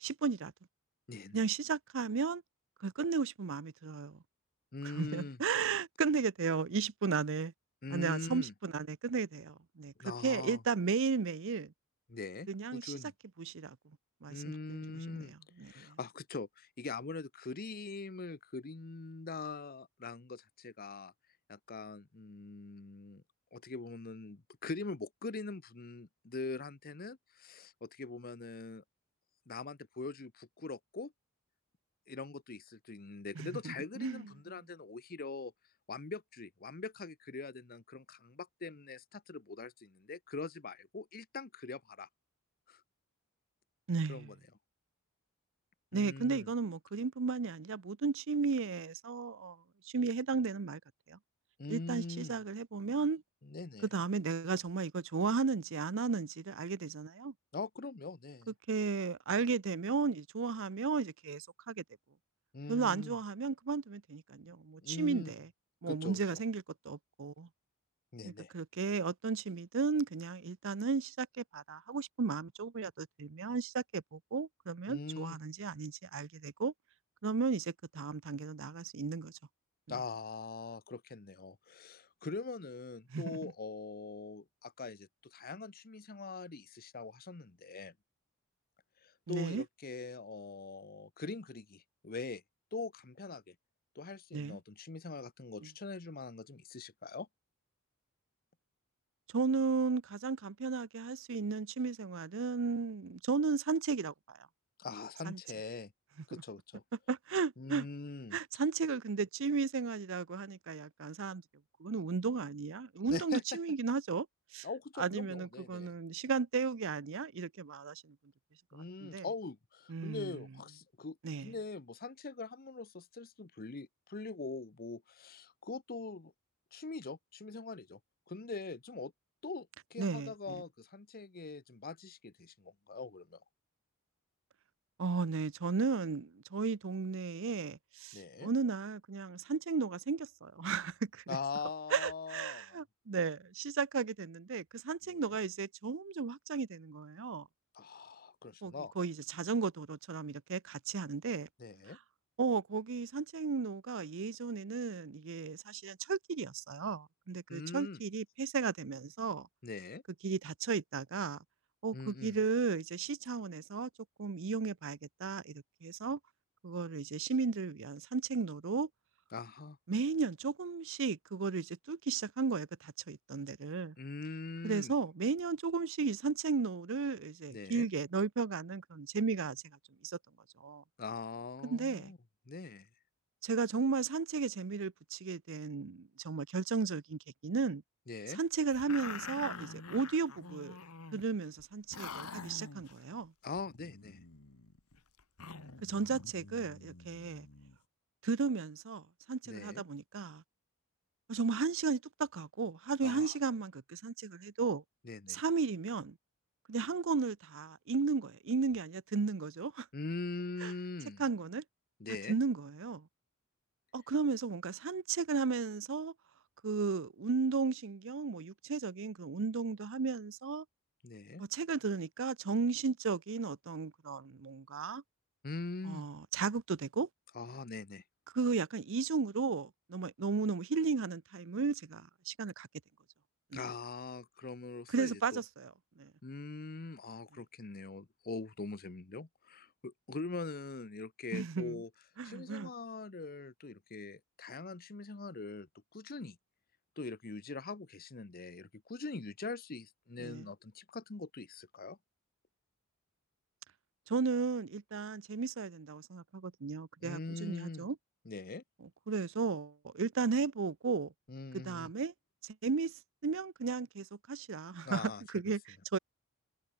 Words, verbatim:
십 분이라도. 그냥 네네. 시작하면 그걸 끝내고 싶은 마음이 들어요. 그러면 음. 끝내게 돼요. 이십 분 안에. 아니 한 음. 삼십 분 안에 끝내게 돼요. 네. 그렇게 아. 일단 매일매일 네. 그냥 꾸준히. 시작해 보시라고 말씀드려 주고 음. 싶네요. 네네. 아 그쵸. 이게 아무래도 그림을 그린다라는 것 자체가 약간 음 어떻게 보면은 그림을 못 그리는 분들한테는 어떻게 보면은 남한테 보여주기 부끄럽고 이런 것도 있을 수 있는데, 근데 또 잘 그리는 분들한테는 오히려 완벽주의, 완벽하게 그려야 된다는 그런 강박 때문에 스타트를 못 할 수 있는데, 그러지 말고 "일단 그려 봐라." 그런 네. 거네요. 네. 근데 음. 이거는 뭐 그림뿐만이 아니라 모든 취미에서 어 취미에 해당되는 말 같아요. 일단 음. 시작을 해 보면 네네. 그다음에 내가 정말 이걸 좋아하는지 안 하는지를 알게 되잖아요. 아 그럼요. 네. 그렇게 알게 되면 이제 좋아하면 이제 계속하게 되고 별로 안 음. 좋아하면 그만두면 되니깐요. 뭐 음. 취미인데 뭐 그쵸, 문제가 그쵸. 생길 것도 없고. 그러니까 네네. 그렇게 어떤 취미든 그냥 일단은 "시작해 봐라." 하고 싶은 마음이 조금이라도 들면 시작해 보고 그러면 음. 좋아하는지 아닌지 알게 되고 그러면 이제 그다음 단계로 나아갈 수 있는 거죠. 네. 아 그렇겠네요. 그러면은 또 어 아까 이제 또 다양한 취미 생활이 있으시다고 하셨는데, 또 네. 이렇게 어 그림 그리기 외에 또 간편하게 또 할 수 있는 네. 어떤 취미 생활 같은 거 음. 추천해 줄 만한 거 좀 있으실까요? 저는 가장 간편하게 할 수 있는 취미 생활은 저는 산책이라고 봐요. 아 산책. 산책. 그쵸, 그쵸. 음. 산책을 근데 취미 생활이라고 하니까 약간 사람들이 "어, "그거는 운동 아니야?" 운동도 취미이긴 하죠. 어 그쵸. 그럼요. 아니면은 네네. "그거는 시간 때우기 아니야?" 이렇게 말하시는 분도 계실 것 음. 같은데 어우 근데 음 확실 그 네. 근데 뭐 산책을 함으로써 스트레스도 풀리 풀리고 뭐 그것도 취미죠. 취미 생활이죠. 근데 좀 어떻게 네 네. 하다가 그 산책에 좀 빠지시게 되신 건가요 그러면? 어 네. 저는 저희 동네에 네. 어느 날 그냥 산책로가 생겼어요. 그래서 아. 네 시작하게 됐는데 그 네. 산책로가 이제 점점 확장이 되는 거예요. 아 거기 그러시구나. 거의 이제 자전거 도로처럼 이렇게 같이 하는데 네. 어 거기 산책로가 예전에는 이게 사실은 철길이었어요. 근데 그 음. 철길이 폐쇄가 되면서 네. 그 길이 닫혀 있다가 어 그 음음. 길을 이제 시 차원에서 조금 이용해 봐야겠다.' 이렇게 해서 그거를 이제 시민들을 위한 산책로로 아하. 매년 조금씩 그거를 이제 뚫기 시작한 거예요, 그 닫혀 있던 데를. 음. 그래서 매년 조금씩 이 산책로를 이제 네. 길게 넓혀가는 그런 재미가 제가 좀 있었던 거죠. 근데 아. 네. 제가 정말 산책에 재미를 붙이게 된 정말 결정적인 계기는 네. 산책을 하면서 이제 오디오북을 들으면서 산책을 하기 시작한 거예요. 아 네네. 그 전자책을 이렇게 들으면서 산책을 하다 네. 보니까 어 정말 한 시간이 뚝딱 가고 하루에 한 아 시간만 그렇게 산책을 해도 네네. 삼 일이면 그냥 한 권을 다 읽는 거예요. 읽는 게 아니라 듣는 거죠. 책 음. 한 권을 다 네. 듣는 거예요. 어 그러면서 뭔가 산책을 하면서 그 운동신경 뭐 육체적인 그런 운동도 하면서 네. 어 책을 들으니까 정신적인 어떤 그런 뭔가 음. 어 자극도 되고 아 네네. 그 약간 이중으로 너무 너무너무 힐링하는 타임을 제가 시간을 갖게 된 거죠. 네. 아 그럼으로써 그래서 이제 또 빠졌어요. 네. 음 아 네. 그렇겠네요. 어우 너무 재밌는데요. 그 그러면은 이렇게 또 취미 생활을 또 이렇게 다양한 취미 생활을 또 꾸준히 또 이렇게 유지를 하고 계시는데, 이렇게 꾸준히 유지할 수 있는 네. 어떤 팁 같은 것도 있을까요? 저는 일단 재밌어야 된다고 생각하거든요. 그래야 꾸준히 음. 하죠. 네. 어 그래서 일단 해 보고 음음. 그다음에 재밌으면 그냥 계속하시라. 아 그게 재밌으면.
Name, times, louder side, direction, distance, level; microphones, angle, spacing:
voice 1, 0.0-0.5 1.3-2.4 2.8-4.2 4.8-7.5 7.9-9.9 10.2-11.7 12.5-12.9 13.4-13.8 14.2-14.8 15.1-15.2 15.6-16.0 33.4-34.3 43.9-44.3 45.9-49.6 49.8-50.8 51.1-51.2 51.7-53.2 53.9-57.3 58.7-61.8 62.7-65.5 65.8-67.5 68.2-76.7 77.2-79.4 83.1-83.5 89.3-89.6 94.3-94.6 95.6-95.7 99.3-104.4 105.2-105.4 106.3-106.4 107.1-107.9 108.3-111.4 111.8-114.3 114.5-114.7 115.0-118.0 119.0-119.2 119.9-120.3 121.2-121.5 130.0-130.6 135.0-141.4 141.9-147.5 148.6-151.5 152.4-159.5 160.2-161.4 161.8-163.9 164.2-166.2 166.6-168.9 169.9-174.0 174.6-179.6 180.0-180.2 180.6-180.8 181.6-182.1 183.4-187.8 188.3-190.8 191.1-193.3 195.8-197.5 198.2-200.4 201.3-204.8 205.3-206.1 206.7-209.9 210.6-210.7 211.2-211.6 212.3-213.1 213.9-216.1 216.6-220.6 221.5-225.0 225.9-227.1 228.3-232.7 233.5-233.6 234.9-235.7 236.0-236.1 241.3-241.8 242.2-242.7 250.2-250.5 254.1-258.0 259.1-261.1 261.5-262.1 262.6-262.9 263.2-266.0, right 5 dB, 60° right, 0.6 m, -34 dB
voice 2, 1.1-1.5 4.7-5.4 7.8-8.5 10.0-10.6 12.1-13.1 14.3-15.3 15.6-21.1 21.5-23.2 23.5-28.8 29.5-31.1 32.1-35.5 35.9-42.1 42.7-42.8 44.1-44.4 45.9-46.5 51.6-52.3 53.4-53.9 57.5-58.5 62.5-63.2 64.8-65.3 65.9-66.4 68.1-68.5 74.9-75.4 79.9-87.9 89.0-92.4 92.7-93.5 93.9-97.3 104.8-105.9 106.3-106.8 107.6-108.4 113.1-113.6 114.6-115.9 118.7-121.2 121.4-126.3 126.7-128.0 128.3-129.1 129.4-133.4 138.1-138.5 141.3-142.8 145.1-145.2 147.7-148.9 151.6-152.0 157.5-158.0 159.6-160.0 161.9-162.4 169.3-169.8 174.0-174.9 177.5-177.9 181.0-182.2 182.5-182.9 188.1-188.4 193.4-194.2 199.5-199.8 203.0-203.4 205.0-205.4 209.9-211.2 212.0-212.4 221.0-221.4 225.4-226.1 227.3-228.0 233.5-235.4 236.2-241.9 242.2-246.4 247.0-252.0 257.0-257.9 258.2-258.6 261.3-261.9 264.8-265.2, left 3 dB, 40° left, 0.9 m, -43 dB
sound 1, 188.7-191.2 191.6-191.7 191.9-193.0 193.5-197.8, left 5 dB, 80° left, 1.9 m, -47 dB
head